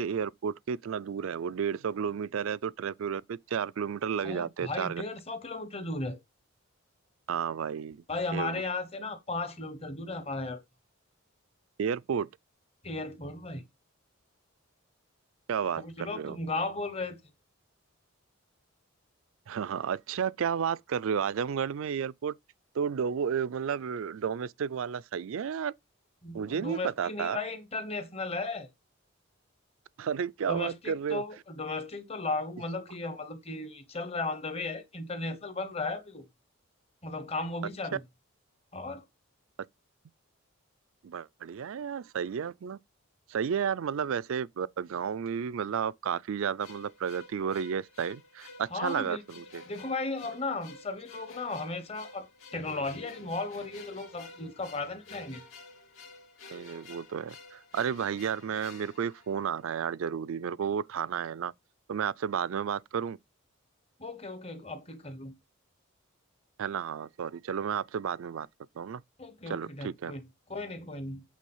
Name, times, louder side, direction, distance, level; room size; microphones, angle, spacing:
voice 1, 0.0-5.0 7.3-8.0 8.3-8.5 11.8-12.3 15.5-15.8 16.1-16.4 19.5-22.3 22.7-25.7 26.3-27.4 30.0-31.2 41.0-42.8 43.3-49.6 56.5-61.5 61.9-63.2 66.6-68.5 68.8-69.0 69.5-70.1, right 7 dB, 70° right, 0.4 m, -32 dB
voice 2, 4.2-6.2 8.1-10.6 12.8-13.6 15.8-17.2 26.2-28.7 30.5-36.2 37.0-38.0 38.7-39.0 48.7-49.2 49.7-55.4 64.0-65.3 69.2-70.2 70.5-71.2, left 3 dB, 30° left, 1.0 m, -35 dB
sound 1, 46.6-59.9, left 3 dB, 70° left, 2.4 m, -51 dB
8.4 x 3.3 x 5.5 m
head